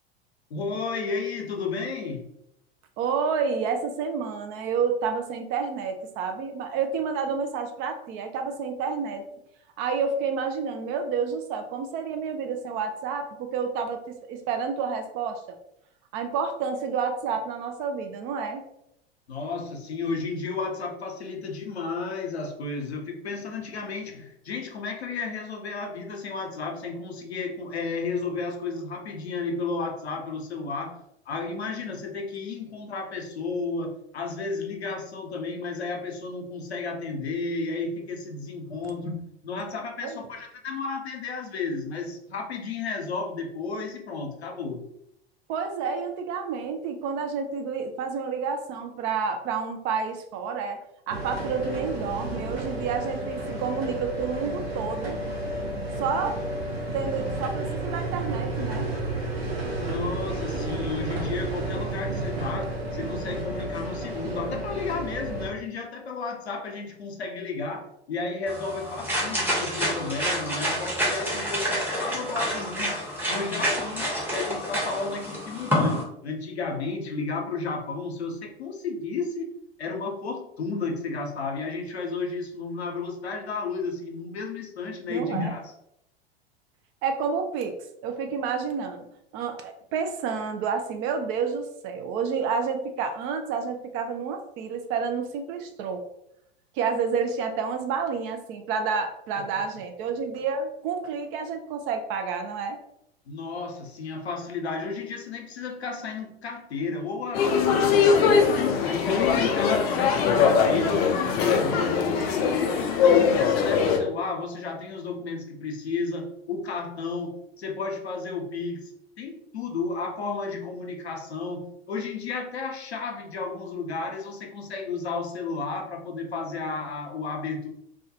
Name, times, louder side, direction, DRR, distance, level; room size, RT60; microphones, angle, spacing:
voice 1, 0.5-2.3 19.3-31.0 31.3-39.2 39.4-44.8 59.8-73.0 73.3-74.1 74.3-79.5 79.8-85.7 103.3-118.9 119.2-127.7, left 4 dB, 85° left, 3 dB, 0.6 m, -33 dB
voice 2, 3.0-9.2 9.8-15.6 16.1-18.6 40.0-40.2 45.5-50.8 51.1-55.2 56.0-56.4 56.9-58.9 85.1-85.5 87.0-87.7 88.0-89.0 89.3-96.0 96.8-102.8, right 5 dB, 40° right, 6 dB, 0.4 m, -29 dB
sound 1, 51.1-65.5, right 1 dB, 70° right, 0.7 m, -31 dB
sound 2, 68.5-76.0, equal, 5° right, 0.9 m, -28 dB
sound 3, 107.3-114.0, left 6 dB, 35° left, 0.4 m, -21 dB
2.3 x 2.2 x 2.7 m, 0.78 s
figure-of-eight pair, 90°, 31 cm